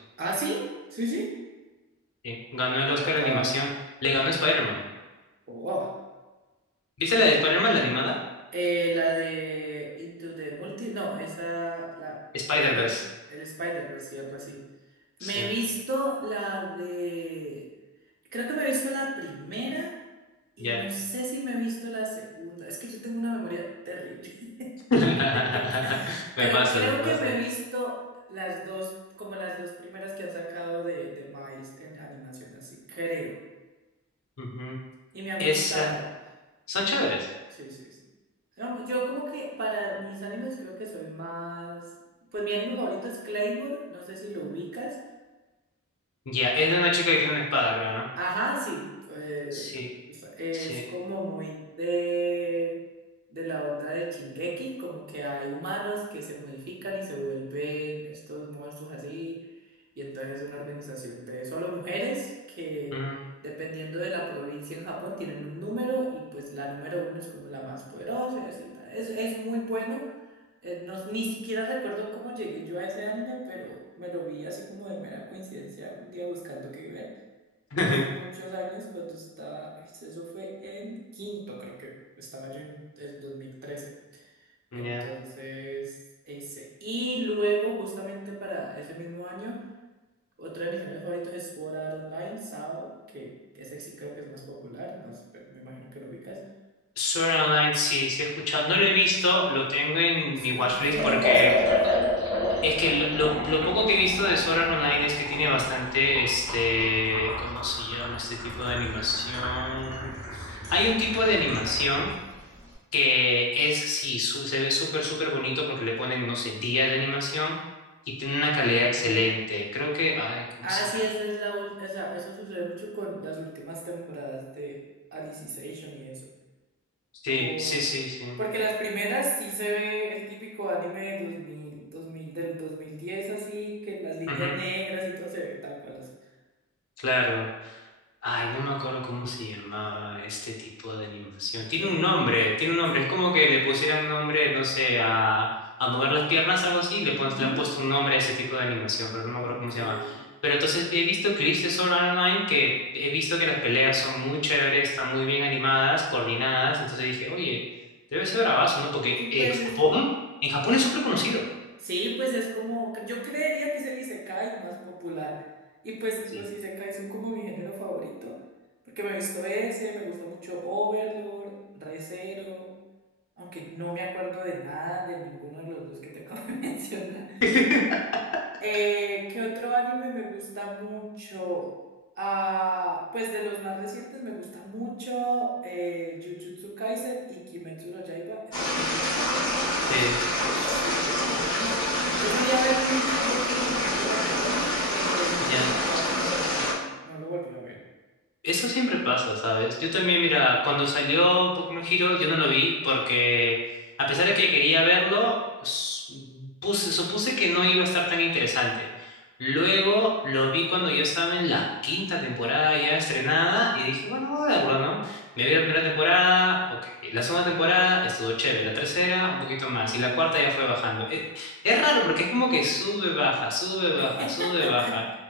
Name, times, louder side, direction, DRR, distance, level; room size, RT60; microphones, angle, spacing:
voice 1, 0.2-0.6 0.9-1.3 2.9-3.6 5.5-5.9 8.5-12.2 12.7-12.9 13.3-14.6 15.2-17.7 18.3-19.9 20.6-24.7 25.3-28.0 28.3-28.9 29.2-33.4 35.1-36.1 37.6-38.0 38.6-41.9 42.3-45.0 48.2-52.8 53.3-59.4 60.0-62.3 62.6-62.9 63.4-70.1 70.6-77.1 77.8-83.9 84.7-85.9 86.2-89.6 90.4-96.4 100.5-101.9 118.8-119.2 120.6-124.8 125.1-126.2 127.4-127.9 128.4-136.1 141.5-142.0 142.9-143.3 147.2-147.6 149.4-150.2 159.2-159.8 161.8-165.3 165.8-168.4 169.0-172.7 173.4-177.4 178.6-181.8 182.2-189.1 189.7-190.2 190.6-191.7 192.2-197.8 199.9-200.0 224.0-225.0, right 1 dB, 45° right, -2 dB, 0.6 m, -33 dB
voice 2, 2.2-3.7 4.0-4.8 7.0-8.2 12.3-13.0 15.2-15.5 20.6-20.8 24.9-27.1 34.4-34.8 35.4-36.0 36.7-37.3 46.3-48.1 49.5-49.9 50.5-50.8 62.9-63.2 77.7-78.0 84.7-85.0 97.0-101.5 102.6-112.1 112.9-117.5 118.2-120.8 127.2-128.4 134.3-134.5 137.0-137.8 138.2-145.5 145.8-157.6 158.1-159.5 159.8-160.1 160.4-161.4 177.4-178.0 189.9-190.2 195.4-195.7 198.4-203.6 204.0-205.4 205.6-209.1 209.4-224.1 224.4-225.0, left 2 dB, 85° left, -1 dB, 0.6 m, -25 dB
Liquid, 100.9-112.2, left 1 dB, 20° right, 1.0 m, -30 dB
sound 1, 188.5-196.7, left 1 dB, 20° left, 0.6 m, -26 dB
4.4 x 2.0 x 2.2 m, 1.2 s
head